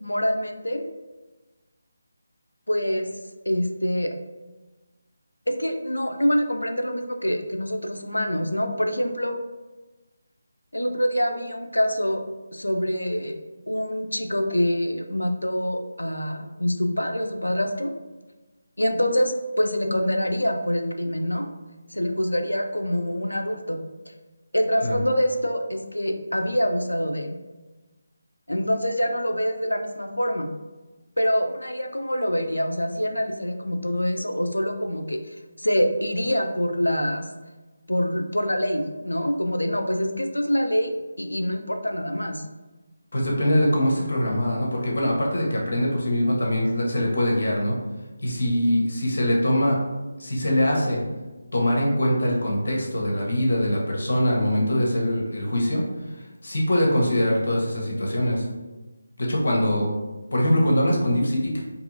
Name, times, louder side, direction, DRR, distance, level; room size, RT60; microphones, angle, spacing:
voice 1, 0.0-0.9 2.7-3.1 3.5-4.1 5.5-9.4 10.7-12.2 12.5-13.4 13.7-17.9 18.8-21.5 21.9-23.8 24.1-24.2 24.5-27.4 28.5-30.5 31.2-37.3 37.9-42.4, equal, 80° left, 5 dB, 0.4 m, -25 dB
voice 2, 43.1-47.8 48.2-49.8 50.2-51.0 51.5-55.8 56.1-58.5 59.2-59.9 60.3-61.6, equal, 60° left, -2 dB, 0.7 m, -23 dB
2.7 x 2.6 x 2.5 m, 1.2 s
figure-of-eight pair, 155°, 0 cm